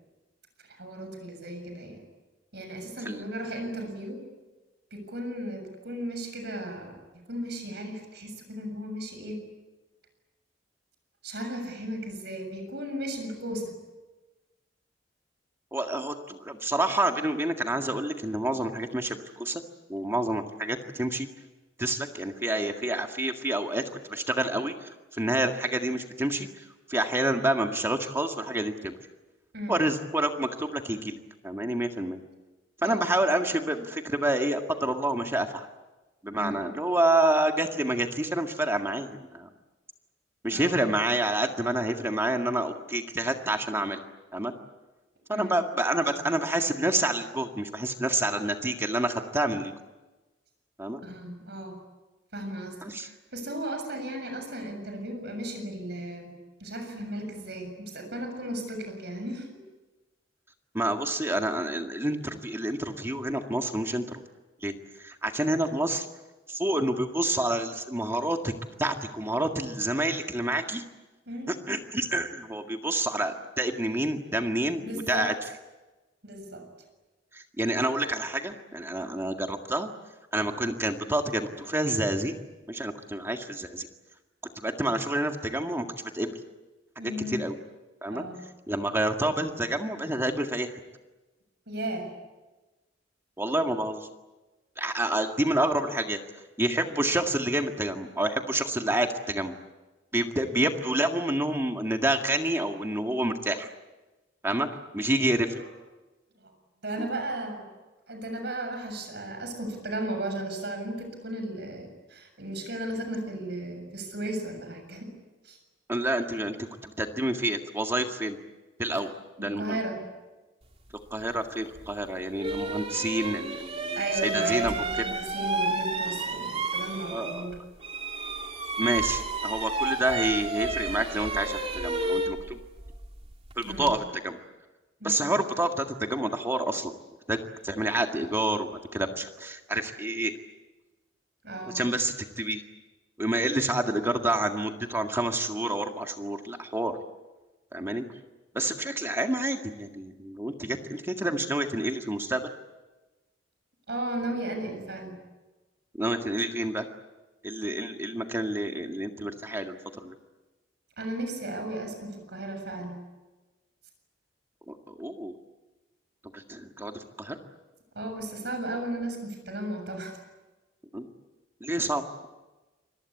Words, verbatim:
الحوارات اللي زي كده يعني يعني اساسا في لما ال- باجي اروح انترفيو بيكون بيكون ماشي كده، بيكون ماشي عارف تحسه كده ان هو ماشي ايه، مش عارفه افهمك ازاي، بيكون ماشي بالكوسه. هو هو بصراحة بيني وبينك أنا عايز أقول لك إن معظم الحاجات ماشية بالكوسة، ومعظم الحاجات بتمشي تسلك. يعني في أي في في في أوقات كنت بشتغل قوي، في النهاية الحاجة دي مش بتمشي. وفي أحيانا بقى ما بشتغلش خالص والحاجة دي بتمشي. هو امم. الرزق ورق مكتوب لك يجي لك، فاهماني مية في المية. فأنا بحاول أمشي ب- بفكر بقى إيه، قدر الله ما شاء فعل. بمعنى اللي هو جات لي ما جاتليش أنا مش فارقة معايا. مش هيفرق اه. معايا على قد ما أنا هيفرق معايا إن أنا أوكي اجتهدت عشان أعملها. تمام. فانا امم. بقى بقى انا بت... انا بحاسب نفسي على الجهد، مش بحاسب نفسي على النتيجه اللي انا خدتها من الجهد. فاهمه؟ اه. اه. فاهمه قصدك. بس بس هو اصلا يعني اصلا الانترفيو بيبقى ماشي بال، مش عارفه افهمها لك ازاي، بس اتمنى تكون وصلت لك يعني. ما بصي انا أنا ال- الانترفيو الانترفيو هنا في مصر مش انترفيو. ليه؟ عشان هنا في مصر فوق انه بيبص على مهاراتك بتاعتك ومهارات زمايلك اللي معاكي. مم. هو بيبص على ده ابن مين، ده منين، وده قاعد بالظبط. فين. بالظبط. يعني انا اقول لك على حاجه، يعني انا انا جربتها. انا ما كنت كانت بطاقتي كان مكتوب فيها الزقازيق. مش انا كنت عايش في الزقازيق. كنت بقدم على شغل هنا في التجمع ما كنتش بتقبل. حاجات كتير قوي. امم. فاهمه؟ اه. لما غيرتها بقيت التجمع بقيت هتقبل في اي حته. ياه. والله ما بهزر. ع- دي من اغرب الحاجات. يحبوا الشخص اللي جاي من التجمع او يحبوا الشخص اللي قاعد في التجمع. بيبدأ بيبدو لهم انهم ان ده غني او ان هو مرتاح. فاهمه؟ مش يجي يقرفني. ده انا بقى ده انا بقى اروح أش... اسكن في التجمع بقى عشان اشتغل، ممكن تكون ال... المشكله ان انا ساكنه في ال... في السويس ولا حاجه. لا، انت انت كنت بتقدمي في وظايف فين؟ في الاول ده المهم. القاهره. في القاهره فين؟ في القاهره يعني المهندسين ال- ال- ايوه السيده زينب المهندسين وكده. ومدينه نصر والتجمع آه، والعبور. ماشي. هو كل ده هي... هيفرق معاك لو انت عايشه في التجمع، لو انت مكتوب في البطاقه في التجمع. بس حوار البطاقه بتاعت التجمع ده حوار اصلا محتاج تعملي عقد ايجار، وبعد كده مش عارف ايه، اه. عشان بس تكتبيه. وما يقلش عقد الايجار ده عن مدته عن خمس شهور او اربع شهور، لا حوار. فاهماني؟ بس بشكل عام عادي يعني. لو انت جت انت كده كده مش ناويه تنقلي في المستقبل. اه ناويه انقل فعلا. ناويه تنقلي فين بقى؟ إيه اللي إيه اللي- إيه المكان اللي, اللي انت مرتاحه له الفتره دي؟ انا نفسي قوي اسكن في القاهره فعلا. اوه. طب تقعدي في القاهره؟ اه بس صعب قوي ان انا اسكن في التجمع طبعا. م? ليه صعب؟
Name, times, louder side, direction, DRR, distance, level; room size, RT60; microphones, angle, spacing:
voice 1, 0.7-2.0 2.5-4.2 4.9-7.0 7.3-9.4 11.2-13.7 29.5-29.8 32.8-33.1 36.4-36.6 40.5-40.8 45.3-45.6 51.0-51.8 52.3-56.4 56.6-59.5 71.3-71.5 74.8-75.3 76.2-76.6 87.0-87.4 88.1-88.4 91.7-92.1 105.5-105.6 106.8-107.7 108.1-115.1 115.4-115.6 119.4-120.0 124.0-127.6 133.7-133.9 135.0-135.2 141.4-141.8 153.9-155.2 161.0-163.0 167.9-170.2, right 1 dB, 60° right, 5 dB, 7.1 m, -35 dB
voice 2, 15.7-19.6 19.9-21.3 21.8-28.9 29.7-32.2 32.8-35.7 36.2-39.5 40.4-44.0 44.3-44.5 45.3-49.7 50.8-51.0 52.8-53.1 60.7-64.2 64.6-66.1 66.5-68.5 68.8-70.8 71.5-75.3 77.3-79.9 80.3-82.3 82.7-83.9 84.6-86.4 87.3-87.5 88.0-88.2 88.7-90.8 93.4-94.1 94.8-96.2 96.6-99.6 100.1-103.7 104.4-104.7 104.9-105.5 115.9-118.4 118.8-119.8 121.1-125.0 127.1-127.5 128.8-132.6 133.6-134.4 135.0-136.9 137.3-140.3 141.7-142.6 143.2-147.0 147.7-148.0 148.5-152.5 156.0-156.9 157.4-160.2 164.7-165.3 166.3-167.4 170.9-171.1 171.6-172.3, right 1 dB, 15° right, 4 dB, 1.9 m, -28 dB
sound 1, 121.8-121.9 122.4-127.6 127.8-134.0, right 3 dB, 35° right, 2.8 m, -31 dB
27.5 x 22.5 x 8.5 m, 1.2 s
head